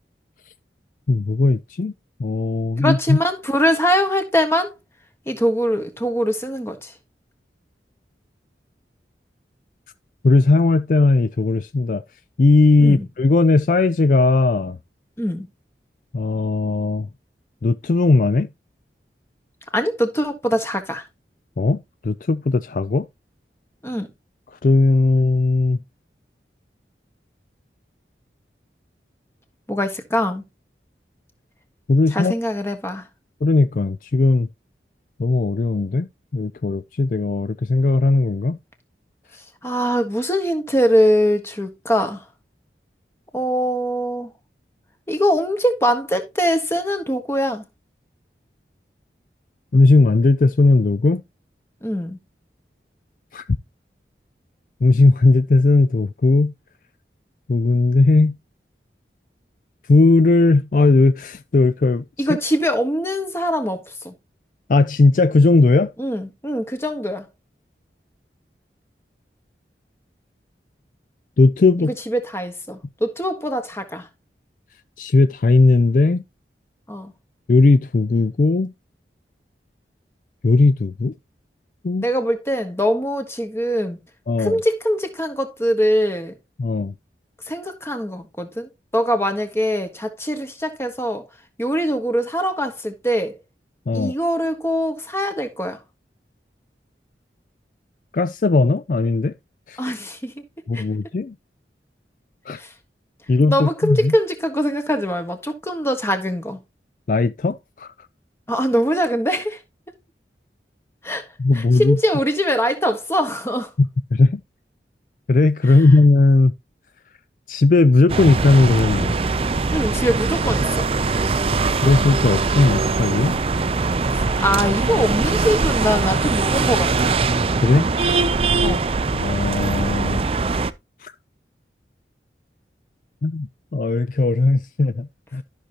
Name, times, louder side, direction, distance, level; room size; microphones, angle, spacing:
voice 1, 1.1-1.9 2.2-3.2 10.2-12.0 12.4-14.8 16.1-17.1 17.6-18.5 21.6-23.1 24.6-25.8 31.9-32.3 33.4-34.5 35.2-38.6 49.7-51.2 53.3-53.6 54.8-56.5 57.5-58.4 59.9-62.0 64.7-65.9 71.4-71.9 75.0-76.2 77.5-78.7 80.4-81.1 81.8-82.1 84.3-84.6 86.6-86.9 93.9-94.1 98.1-99.3 99.7-99.8 100.7-101.3 102.5-102.6 103.3-104.1 107.1-107.9 111.4-112.0 113.8-114.4 115.3-116.5 117.5-119.1 121.8-123.4 127.6-127.9 129.1-130.2 131.0-131.1 133.2-135.4, left 3 dB, 45° left, 0.4 m, -17 dB
voice 2, 2.8-4.7 5.3-6.9 12.8-13.1 15.2-15.5 19.7-21.0 23.8-24.1 29.7-30.4 32.1-33.0 39.6-42.2 43.3-44.3 45.1-47.6 51.8-52.2 62.2-64.1 66.0-67.3 71.9-74.1 76.9-77.1 82.0-84.0 84.4-86.3 87.5-91.3 91.6-93.4 93.9-95.8 99.8-100.4 100.7-100.8 102.6-102.7 103.5-106.6 108.5-109.6 111.0-111.2 111.5-113.7 115.7-115.8 119.7-120.9 124.1-127.2 128.6-128.9, equal, 15° left, 1.4 m, -22 dB
sound 1, 118.1-130.7, right 3 dB, 35° right, 0.5 m, -21 dB
12.5 x 6.5 x 2.9 m
head